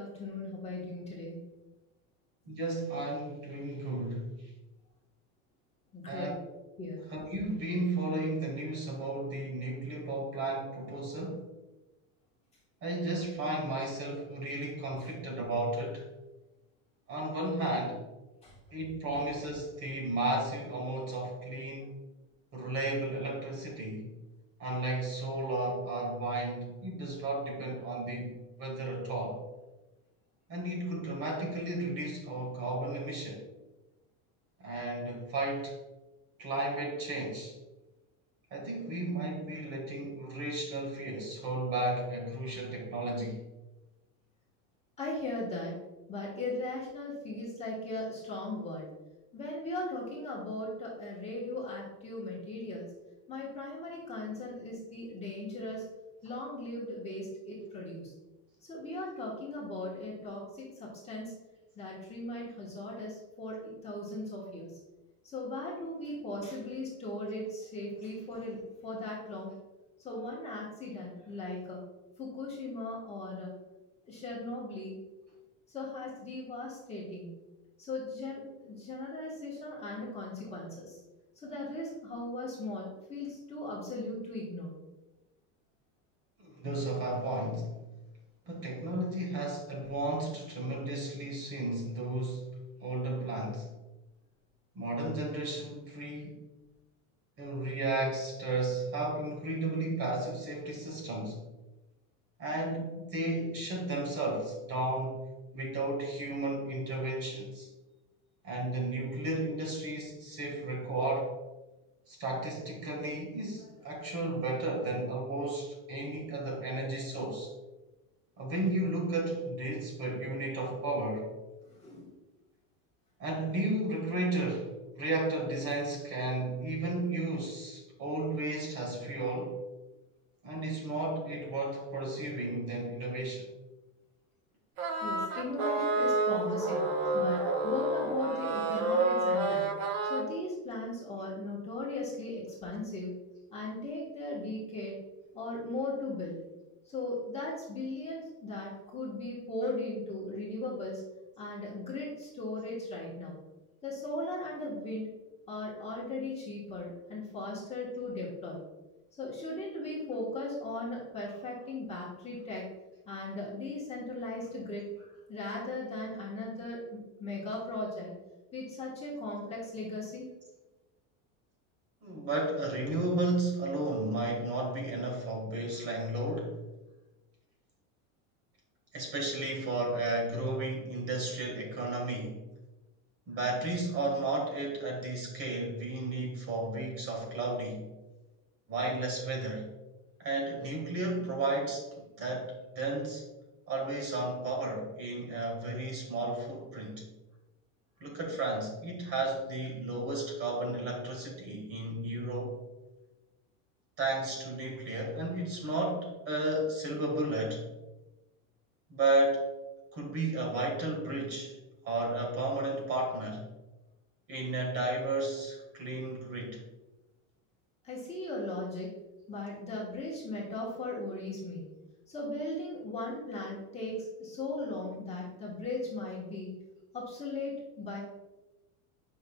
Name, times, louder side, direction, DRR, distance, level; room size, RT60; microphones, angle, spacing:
voice 1, 0.0-1.4 5.9-6.4 6.8-7.0 18.4-18.5 19.1-19.2 45.0-45.8 46.1-48.9 49.3-52.9 53.3-55.8 56.2-58.1 58.7-61.3 61.7-64.7 65.2-69.5 70.0-71.8 72.2-73.5 74.1-74.9 75.7-77.3 77.8-81.0 81.4-84.8 121.7-122.1 135.0-136.8 137.1-139.7 140.1-143.1 143.5-144.9 145.3-146.4 146.9-151.0 151.4-153.4 153.8-155.1 155.5-158.6 159.2-162.7 163.1-164.8 165.3-168.1 168.5-170.3 217.8-218.9 219.3-221.6 222.1-226.6 226.9-228.0, left 2 dB, 15° left, -5 dB, 1.3 m, -38 dB
voice 2, 2.5-4.3 6.1-6.3 7.1-11.5 12.8-16.0 17.1-18.0 18.7-21.9 22.5-24.1 24.6-28.3 28.6-29.4 30.5-33.4 34.6-35.8 36.4-37.6 38.5-43.4 86.4-87.8 88.5-93.7 94.7-96.4 97.4-101.4 102.4-105.2 105.5-107.7 108.4-111.3 112.1-117.5 118.4-121.3 123.2-129.6 130.4-133.5 172.0-176.6 178.9-182.4 183.3-187.9 188.7-189.7 190.2-191.9 192.2-193.2 193.7-197.1 198.0-202.6 204.0-207.6 208.9-209.5 209.9-211.6 211.8-213.5 214.3-216.6, right 2 dB, 35° right, 1 dB, 1.7 m, -33 dB
sound 1, 134.8-140.2, right 2 dB, 85° right, 1.3 m, -29 dB
9.0 x 5.7 x 2.3 m, 1.1 s
supercardioid pair, 160°, 42 cm